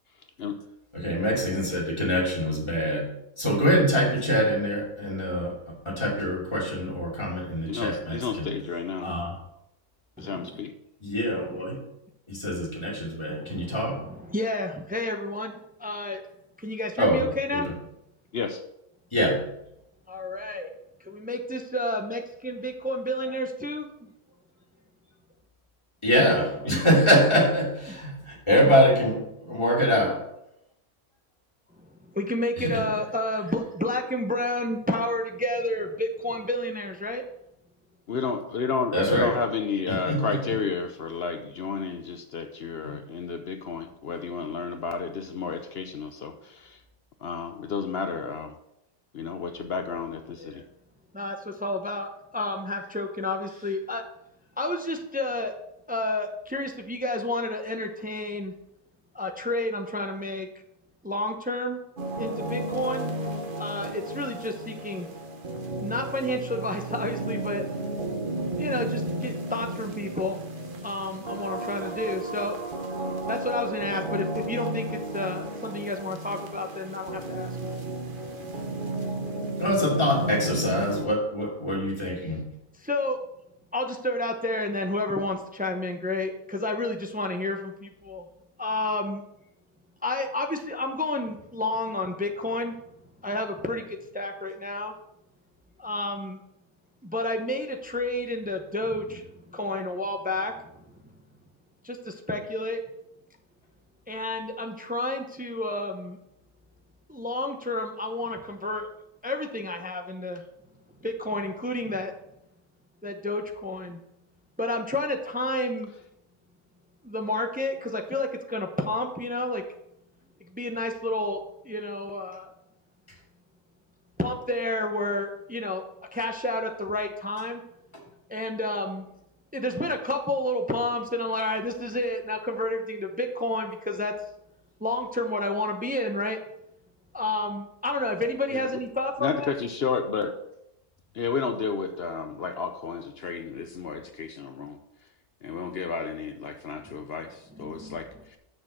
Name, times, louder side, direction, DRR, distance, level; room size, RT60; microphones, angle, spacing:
voice 1, 0.9-3.1 3.4-8.5 9.0-9.4 11.0-11.8 12.3-14.0 17.0-17.7 19.1-19.4 26.0-30.2 32.6-32.9 38.9-39.3 39.9-40.4 42.8-42.9 79.6-82.4, equal, 20° left, -5 dB, 2.9 m, -24 dB
voice 2, 7.7-9.1 10.2-10.7 18.3-18.6 38.1-46.8 47.2-48.6 49.1-50.6 129.7-129.9 138.5-138.8 139.2-140.3 141.1-144.8 145.4-148.4, left 5 dB, 55° left, 7 dB, 0.7 m, -31 dB
voice 3, 10.2-10.5 13.3-16.2 16.6-17.7 20.1-20.7 21.0-23.9 32.2-37.2 50.4-50.6 51.1-54.0 54.6-55.5 55.9-58.5 59.1-60.5 61.0-61.8 62.2-63.2 63.6-65.1 65.8-67.6 68.6-70.4 70.8-72.6 73.3-77.5 82.8-83.2 83.7-88.2 88.6-89.2 90.0-92.8 93.2-94.9 95.8-96.4 97.0-100.8 101.8-102.8 104.1-106.2 107.1-108.9 109.2-110.4 111.0-112.1 113.0-114.0 114.6-115.9 117.0-119.6 120.5-122.5 124.2-125.8 126.1-127.6 128.3-129.1 129.5-134.1 134.8-136.4 137.1-139.5 147.6-148.0, left 1 dB, 15° right, 4 dB, 0.3 m, -30 dB
sound 1, 62.0-81.1, right 1 dB, 40° right, 1.1 m, -33 dB
6.8 x 6.5 x 5.8 m, 0.80 s
omnidirectional pair, 1.6 m